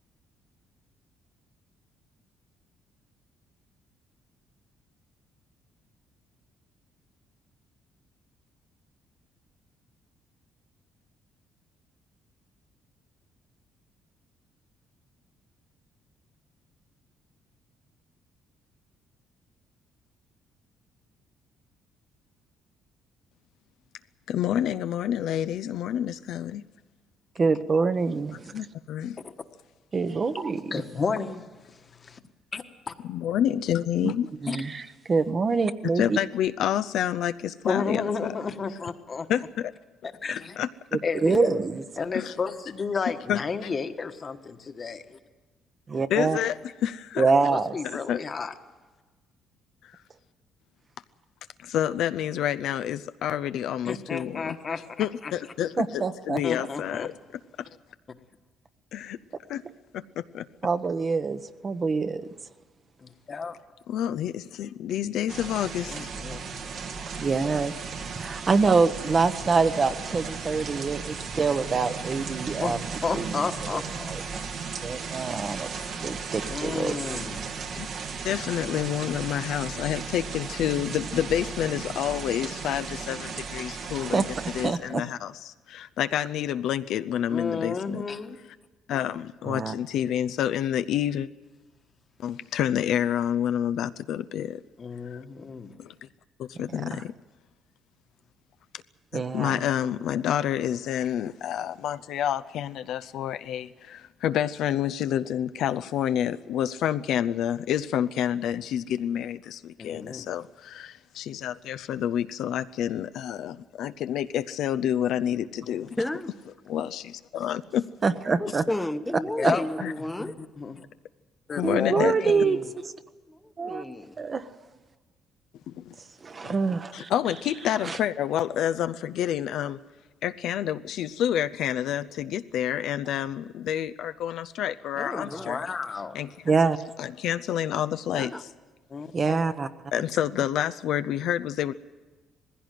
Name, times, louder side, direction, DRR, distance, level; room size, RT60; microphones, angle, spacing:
voice 1, 24.3-26.6 28.5-29.2 33.1-34.3 36.0-38.0 39.3-39.7 40.6-41.0 42.1-42.3 43.3-43.4 46.1-47.3 47.8-48.2 49.8-49.9 51.6-54.6 55.0-57.1 57.6-57.7 58.9-59.2 59.5-59.6 59.9-60.5 63.9-66.1 77.8-77.9 78.2-84.2 84.5-88.0 88.9-91.3 92.2-94.6 95.1-95.2 95.8-95.9 96.4-97.1 99.1-115.9 116.7-117.9 119.8-119.9 121.6-122.3 125.7-125.9 126.4-126.6 126.9-129.8 130.2-135.6 136.1-136.5 137.0-138.3 139.9-141.7, left 10 dB, 75° left, 11 dB, 0.5 m, -28 dB
voice 2, 27.4-28.5 29.9-30.8 34.0-34.1 34.4-34.8 35.1-36.2 41.2-41.8 45.9-46.4 47.2-47.7 55.8-56.4 60.6-62.3 67.0-67.7 68.1-72.9 73.1-73.4 73.7-73.8 74.1-74.2 74.8-75.7 76.0-77.0 84.0-84.2 84.6-85.0 89.5-89.7 96.9-97.0 99.1-99.6 118.0-118.6 119.4-119.5 121.6-122.6 123.6-123.8 124.2-124.4 126.2-127.1 127.8-128.0 136.4-136.8 139.1-139.7, right 4 dB, 35° right, 10 dB, 1.0 m, -25 dB
voice 3, 30.7-31.4 32.0-32.2 32.5-32.9 34.5-34.6 37.6-39.3 40.2-40.6 41.0-41.5 42.0-45.2 46.1-46.3 47.5-48.5 53.8-55.3 56.4-57.1 63.0-63.6 65.8-66.4 72.6-74.1 76.5-77.4 87.3-88.4 94.8-95.8 109.8-110.2 115.2-115.9 119.4-119.6 120.2-120.8 121.5-122.7 135.1-136.2 138.9-139.4, left 5 dB, 35° left, 8 dB, 1.3 m, -32 dB
sound 1, 65.3-84.7, right 5 dB, 60° right, 1.7 m, -35 dB
voice 4, 116.0-116.3 118.3-120.4 123.3-124.2 135.0-135.6 138.1-138.4, left 1 dB, 10° left, 10 dB, 1.0 m, -32 dB
19.5 x 16.0 x 9.2 m, 1.3 s
cardioid pair, 100°, 0 cm